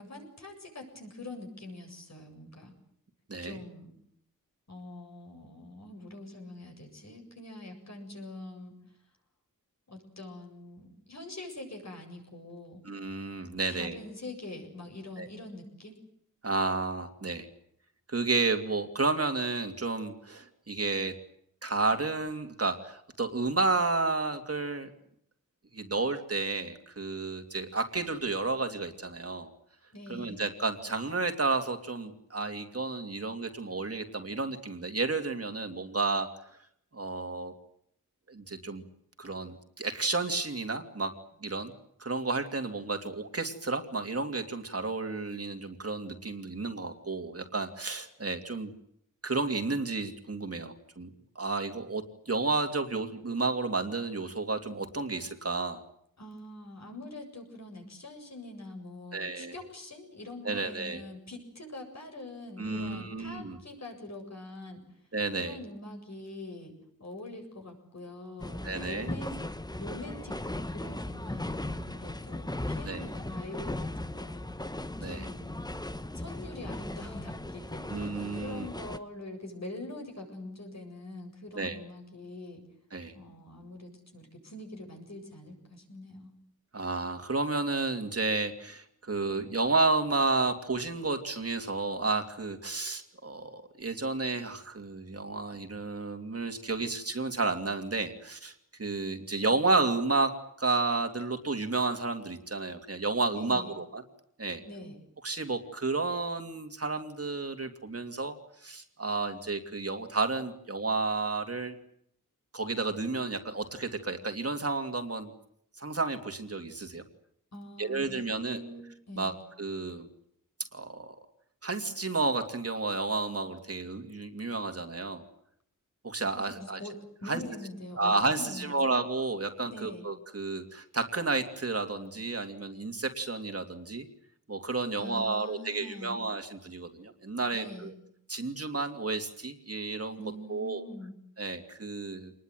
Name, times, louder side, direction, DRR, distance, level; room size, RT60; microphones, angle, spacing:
voice 1, 0.0-2.7 3.4-3.9 4.7-8.7 9.9-12.8 13.7-16.0 29.9-30.4 56.2-64.8 65.4-66.7 67.0-69.4 69.7-75.6 76.1-82.6 83.1-86.3 103.3-103.7 104.6-105.0 117.5-118.8 119.1-119.4 126.3-126.9 127.2-129.0 129.7-130.1 135.0-136.2 137.5-137.9 140.2-141.1, left 2 dB, 55° left, 3 dB, 7.8 m, -44 dB
voice 2, 12.8-14.0 15.2-15.3 16.4-17.5 18.1-21.1 21.6-24.9 25.7-29.5 30.1-36.3 36.9-37.5 38.3-38.8 39.2-41.1 41.4-41.7 42.0-48.7 49.2-55.8 59.1-59.5 60.4-61.0 62.6-63.6 65.1-65.6 68.6-69.1 72.8-73.0 75.0-75.3 77.9-78.7 81.6-81.8 82.9-83.1 86.7-98.5 98.8-104.0 104.4-104.6 105.2-108.3 108.6-111.8 112.5-115.3 115.8-117.0 117.8-118.6 119.2-120.1 120.7-121.1 121.6-125.2 126.0-126.8 127.3-127.4 128.0-134.1 134.5-137.9 138.3-140.8 141.4-142.3, right 3 dB, 45° right, 5 dB, 2.9 m, -31 dB
sound 1, 68.4-79.0, left 1 dB, 10° left, 1.1 m, -37 dB
26.0 x 20.5 x 9.3 m, 0.70 s
wide cardioid pair, 90°, 33 cm